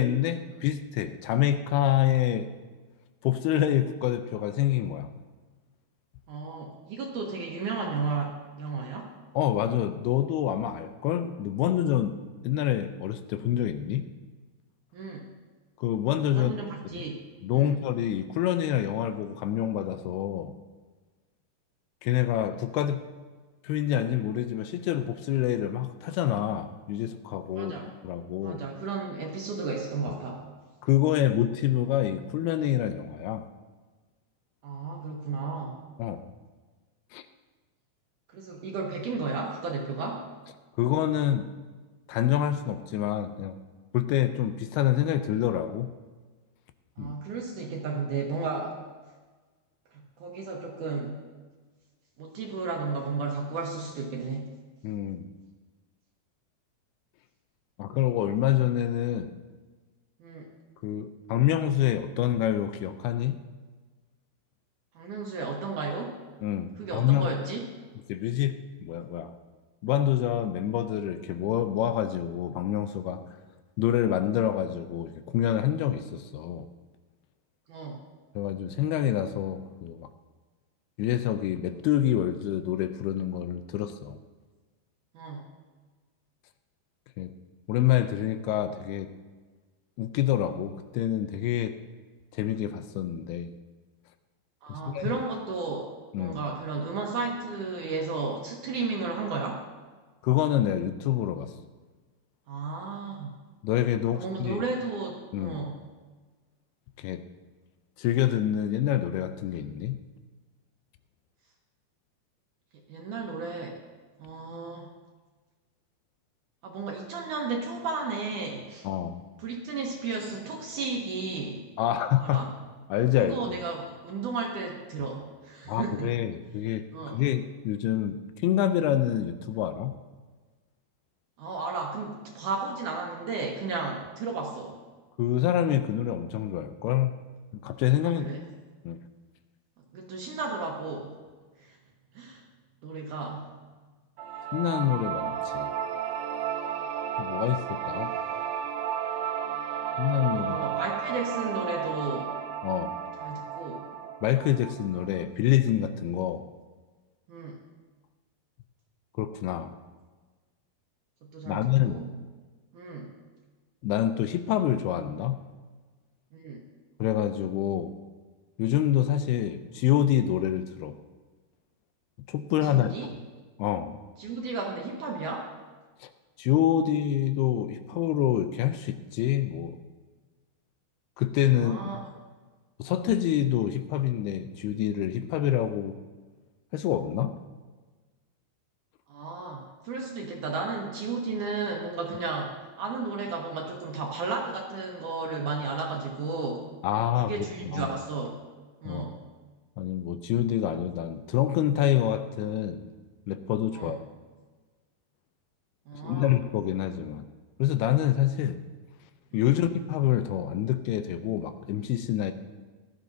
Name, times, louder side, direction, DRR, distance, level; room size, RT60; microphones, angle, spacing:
voice 1, 0.0-2.5 3.2-5.1 9.4-12.2 12.4-14.1 15.8-16.6 16.9-17.0 17.4-20.5 22.0-23.0 23.6-27.8 28.0-28.6 30.1-30.2 30.8-33.5 36.0-36.3 37.1-37.2 40.8-41.5 42.1-43.6 43.9-45.9 47.0-47.2 54.8-55.3 57.8-59.3 60.8-63.4 66.4-67.3 68.1-69.3 69.8-73.2 73.8-76.7 78.4-80.1 81.0-84.2 87.2-87.3 87.7-89.1 90.0-91.8 92.3-93.5 94.7-95.2 96.1-96.4 100.2-101.5 103.6-104.6 105.3-105.6 107.0-107.2 108.0-110.0 118.8-119.2 121.8-122.5 122.9-123.6 125.0-125.1 125.7-129.9 135.2-137.2 137.5-138.3 138.8-139.0 144.5-145.7 147.2-148.1 150.0-150.7 152.6-153.0 154.2-156.5 159.2-159.7 161.5-162.0 163.8-165.4 167.0-167.9 168.6-171.0 172.3-172.9 173.6-174.0 176.0-176.1 176.4-179.8 181.2-181.8 182.8-186.0 186.7-187.4 196.8-197.5 197.7-197.9 198.9-199.1 199.8-202.9 203.3-204.0 206.0-207.3 207.6-208.6 209.3-212.3, left 12 dB, 80° left, 10 dB, 2.5 m, -27 dB
voice 2, 6.3-9.1 14.9-15.3 16.3-17.2 17.5-17.8 27.5-27.9 28.4-30.4 34.6-35.8 38.3-40.2 47.0-48.8 49.9-51.2 52.2-54.5 60.2-60.5 65.0-66.2 66.8-67.7 77.7-78.0 85.1-85.4 94.6-99.6 102.5-103.4 104.1-105.8 112.9-113.7 114.2-114.9 116.6-118.9 119.4-121.7 122.2-122.5 123.2-126.1 126.9-127.2 131.4-134.8 138.0-138.4 139.9-141.2 141.6-141.8 142.1-142.4 142.8-143.6 150.3-152.3 153.2-153.9 157.3-157.6 161.2-162.1 162.7-163.1 166.3-166.6 172.7-173.1 174.2-175.5 181.5-182.0 189.1-196.7 197.3-198.4 198.8-199.2 203.7-203.9 205.9-206.4 209.3-209.6, right 4 dB, 65° right, 0 dB, 2.1 m, -33 dB
sound 1, 144.2-155.2, right 9 dB, 85° right, 2.5 m, -33 dB
17.0 x 11.5 x 2.7 m, 1.3 s
omnidirectional pair, 4.6 m